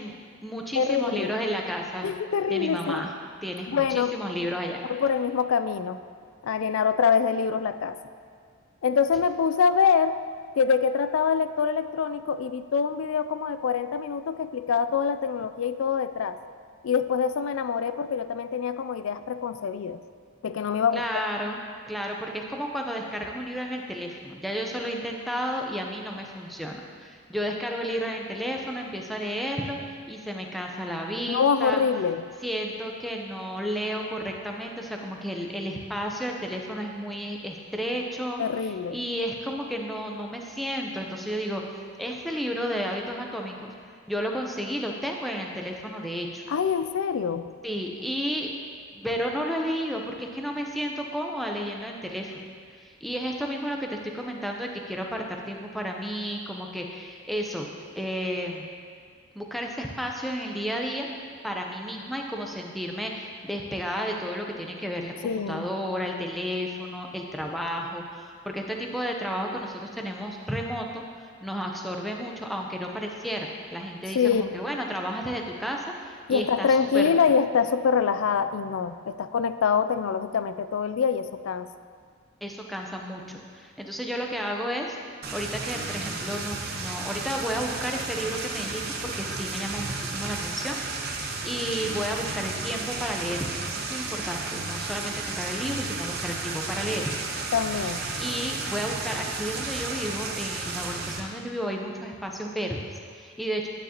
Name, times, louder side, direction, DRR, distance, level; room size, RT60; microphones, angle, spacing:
voice 1, 0.0-2.1 2.5-3.1 3.4-4.9 20.9-21.6 21.9-29.8 30.1-31.8 32.4-41.6 42.0-43.7 44.1-46.4 47.6-48.5 48.9-52.5 52.8-57.7 58.0-58.7 59.3-61.1 61.4-77.1 82.4-85.0 85.3-97.1 98.2-103.7, equal, ahead, 0 dB, 0.6 m, -32 dB
voice 2, 0.8-1.3 2.0-3.1 3.7-4.1 4.9-6.0 6.4-8.0 8.8-10.2 10.6-16.4 16.8-20.0 20.4-21.0 31.3-32.2 38.4-39.0 46.5-47.5 65.2-65.7 74.1-74.5 76.3-81.7 97.5-98.1, left 6 dB, 70° left, 12 dB, 0.3 m, -25 dB
sound 1, 85.2-101.2, right 3 dB, 45° right, 0.8 m, -33 dB
10.0 x 9.6 x 2.9 m, 2.1 s
head